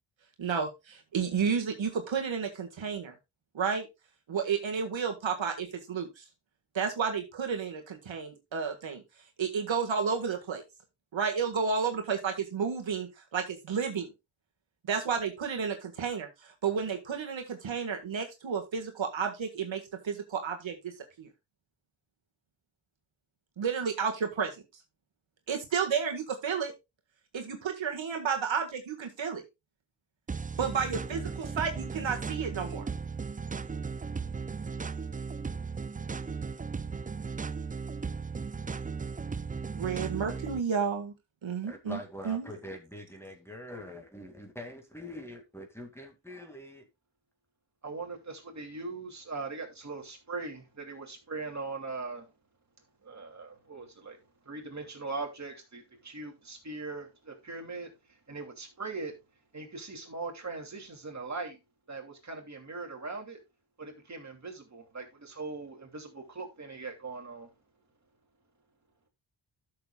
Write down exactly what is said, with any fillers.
No, you usually you could put it in a container, right? Well, it, and it will pop out if it's loose. That's why they put it in a contained uh thing. It, it goes all over the place, right? It'll go all over the place like it's moving, like it's living. That's why they put it in a container. But when they put it in a container next to a physical object, it makes the physical object disappear. Literally out your presence. It's still there. You can feel it. If you put your hand by the object, you can feel it. But by your physical sight, you cannot see it no more. Red Mercury, y'all. Mm-hmm. It's like when I put that dick in that girl. You, you can't see it, but you can feel it. I wonder if that's what they use. Uh, they got this little spray that they were spraying on, uh, uh, what was it, like three-dimensional objects, the, the cube, the sphere, the pyramid, and they would spray it, and you could see small transitions in the light that was kind of being mirrored around it, but it became invisible, like with this whole invisible cloak thing they got going on.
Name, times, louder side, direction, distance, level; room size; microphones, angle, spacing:
voice 1, 0.4-3.1 3.5-3.9 4.3-6.2 6.8-9.0 9.4-10.6 11.1-14.1 14.9-16.3 16.6-20.9 21.2-21.3 23.6-24.6 25.5-26.7 27.3-29.4 30.6-32.8 39.7-41.1 41.4-42.0 42.2-42.5, right 6 dB, 70° right, 1.7 m, -31 dB
sound 1, 30.3-40.6, right 5 dB, 20° right, 0.4 m, -36 dB
voice 2, 41.7-46.8, left 1 dB, 5° left, 2.2 m, -44 dB
voice 3, 47.8-52.3 53.0-54.2 54.4-59.2 59.5-61.6 61.9-63.4 63.8-67.5, right 3 dB, 35° right, 2.8 m, -40 dB
13.0 x 6.8 x 2.3 m
wide cardioid pair, 90°, 47 cm